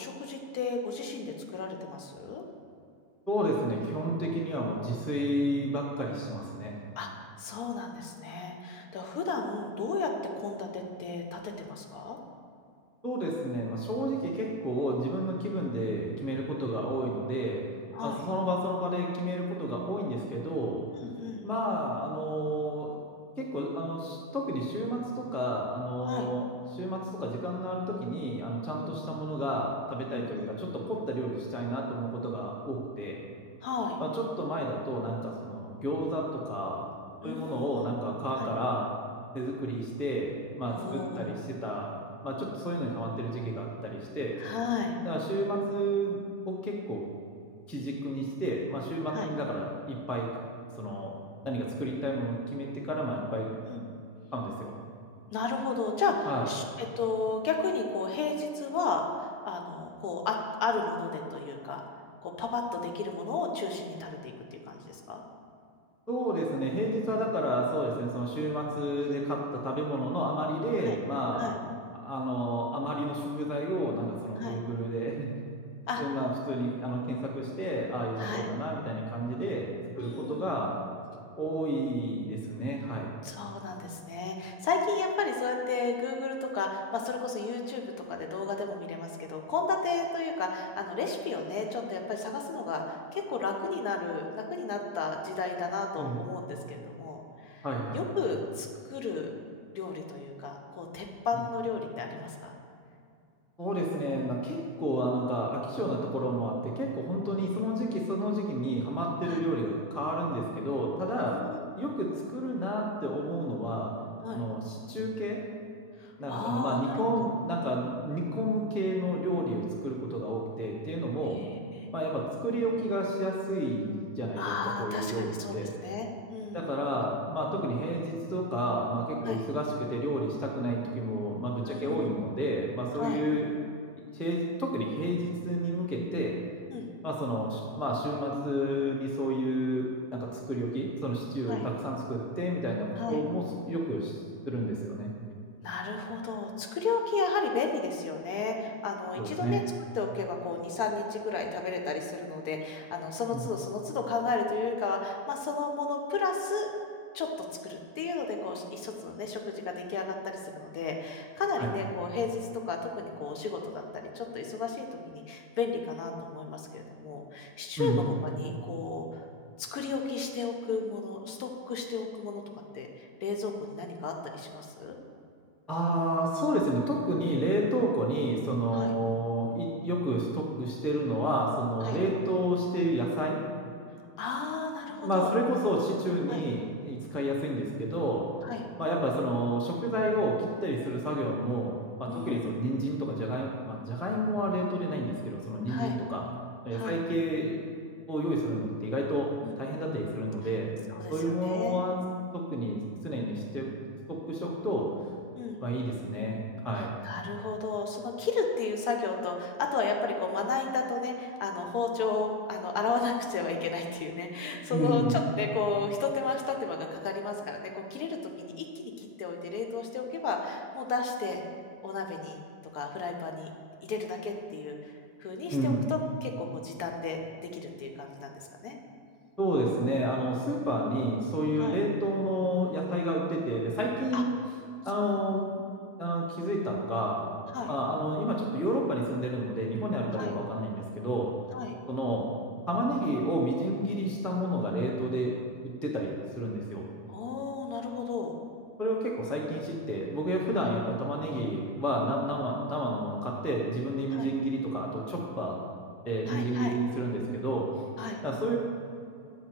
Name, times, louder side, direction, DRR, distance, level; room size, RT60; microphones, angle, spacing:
voice 1, 0.0-2.4 7.0-7.1 7.4-12.2 17.9-18.2 20.9-21.5 26.0-26.3 28.7-28.9 30.1-30.5 33.6-34.0 37.2-37.8 38.4-38.5 40.7-41.3 44.4-45.0 49.1-49.3 53.7-53.9 55.3-61.8 62.2-65.2 70.8-71.0 71.3-71.6 74.4-74.6 75.9-76.0 78.2-78.5 80.0-80.5 83.2-97.7 97.9-99.3 99.7-102.5 109.3-109.4 111.2-111.6 114.2-114.4 116.0-117.3 121.2-121.9 124.4-126.7 129.2-129.4 131.6-132.1 132.9-133.2 136.7-136.9 141.5-141.6 143.0-143.2 145.6-149.6 149.9-156.7 157.1-157.3 157.6-163.8 164.1-169.2 169.6-172.4 172.7-175.0 178.7-178.9 181.8-182.0 184.2-185.4 186.3-186.4 188.4-188.6 192.1-192.6 195.7-196.0 196.7-197.0 199.4-199.6 200.9-201.8 205.4-205.6 206.8-221.4 221.8-222.4 222.7-223.5 223.8-228.3 228.6-228.8 230.6-230.7 231.6-231.8 234.1-234.2 235.0-235.2 237.5-237.7 240.1-240.3 241.5-241.8 247.1-248.4 250.6-250.7 254.1-254.3 256.3-256.8 258.0-258.2, left 4 dB, 85° left, 3 dB, 1.2 m, -33 dB
voice 2, 3.3-6.7 13.0-17.6 18.0-20.8 21.4-23.0 23.4-33.2 34.0-36.8 37.2-38.9 39.3-42.0 42.2-44.4 45.0-47.0 47.7-50.3 50.8-51.1 51.4-53.5 54.3-54.7 56.3-56.5 66.1-71.5 72.0-75.3 76.0-80.7 81.4-83.1 96.0-96.2 97.6-98.0 103.6-111.4 111.8-113.9 114.3-115.4 116.2-121.4 121.9-124.5 124.8-125.7 126.5-133.7 134.1-136.3 137.0-144.2 144.5-145.1 149.1-149.6 153.3-153.4 161.6-161.7 167.8-168.1 175.7-183.4 185.0-188.3 188.8-196.3 196.6-197.6 198.1-199.3 199.6-200.7 201.1-202.0 202.3-203.7 204.1-204.9 205.6-207.0 214.7-215.2 225.5-225.8 229.4-234.3 234.8-235.5 236.0-237.3 237.7-241.3 241.9-242.3 242.7-245.3 245.8-246.9 248.8-255.6 256.0-257.7 258.2-258.6, right 1 dB, ahead, -2 dB, 0.3 m, -31 dB
7.7 x 3.0 x 5.9 m, 2.4 s
omnidirectional pair, 1.6 m